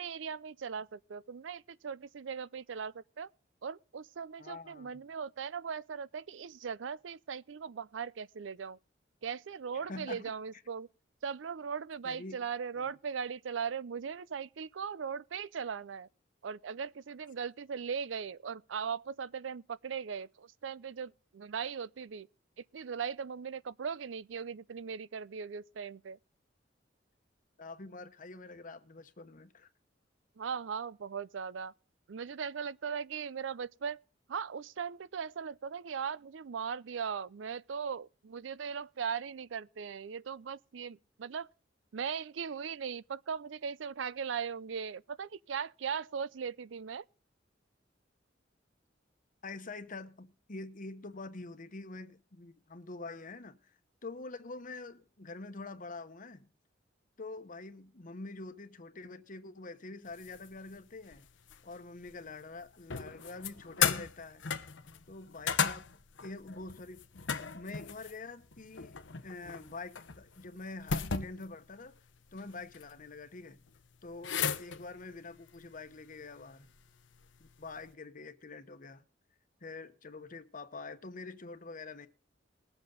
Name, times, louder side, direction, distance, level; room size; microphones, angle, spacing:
voice 1, 0.0-3.3 3.6-8.8 9.2-10.9 11.2-16.1 16.4-22.3 22.6-26.2 30.4-31.7 32.1-34.0 34.3-41.5 41.9-47.0, right 6 dB, 80° right, 0.5 m, -39 dB
voice 2, 4.4-5.0 9.8-10.3 12.0-12.4 12.8-12.9 27.6-29.7 49.4-53.7 54.0-56.5 57.2-61.3 61.6-64.4 65.1-65.8 66.2-67.0 67.5-71.9 72.3-73.6 74.0-76.7 77.6-79.0 79.6-82.1, left 3 dB, 45° left, 1.0 m, -46 dB
sound 1, 60.1-61.8 62.0-77.9, left 7 dB, 75° left, 0.9 m, -37 dB
20.5 x 8.0 x 3.8 m
head